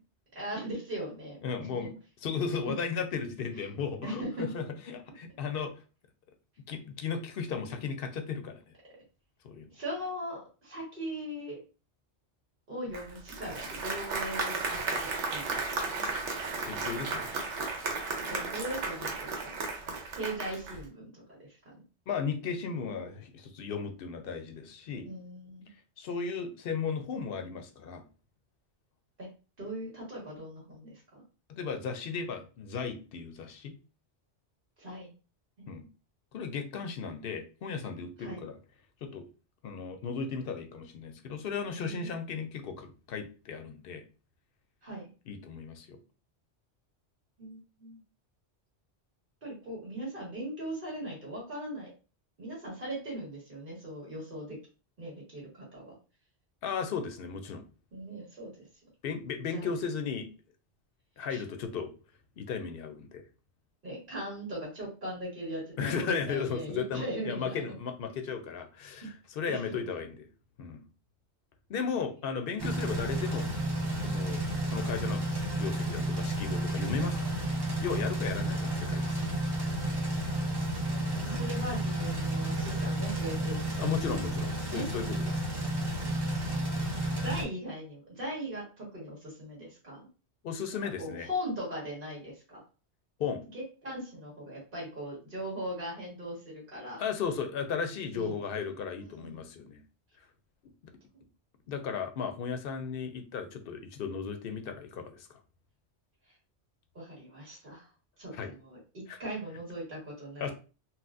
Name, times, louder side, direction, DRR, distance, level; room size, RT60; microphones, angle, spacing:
voice 1, 0.3-1.9 3.5-3.6 4.0-4.5 9.7-11.6 12.7-15.9 18.3-19.8 20.1-21.8 25.0-25.7 29.2-29.3 29.6-31.2 34.8-35.1 38.2-38.4 41.6-42.2 44.8-45.1 47.4-48.0 49.4-51.9 52.4-54.6 55.0-55.9 57.9-58.7 59.5-59.8 61.3-61.4 63.8-66.0 66.3-67.6 69.0-69.1 69.5-69.8 80.9-84.1 84.7-84.8 87.1-90.1 91.0-92.6 93.5-97.0 98.1-98.4 99.1-99.4 106.3-106.4 106.9-107.9 108.2-110.5, right 1 dB, 50° right, -3 dB, 1.8 m, -39 dB
voice 2, 1.4-1.9 2.2-5.7 6.7-8.6 9.4-9.7 16.7-17.4 22.1-25.1 26.0-28.0 31.5-33.7 35.7-35.9 36.3-38.5 39.0-39.2 39.6-44.0 45.3-46.0 56.6-57.6 59.0-60.3 61.2-61.9 62.4-63.2 65.8-70.3 70.6-70.8 71.7-73.5 74.0-75.2 75.5-77.5 77.8-79.3 83.8-85.4 90.4-91.3 93.2-93.4 97.0-99.8 101.7-105.4 108.3-108.5 109.1-109.2 110.4-110.5, left 6 dB, 65° left, 7 dB, 0.7 m, -35 dB
Applause, 12.9-20.8, right 3 dB, 85° right, 1.0 m, -34 dB
sound 1, 72.6-87.4, right 1 dB, 25° right, 0.6 m, -31 dB
4.1 x 2.1 x 2.4 m, 0.34 s
omnidirectional pair, 1.2 m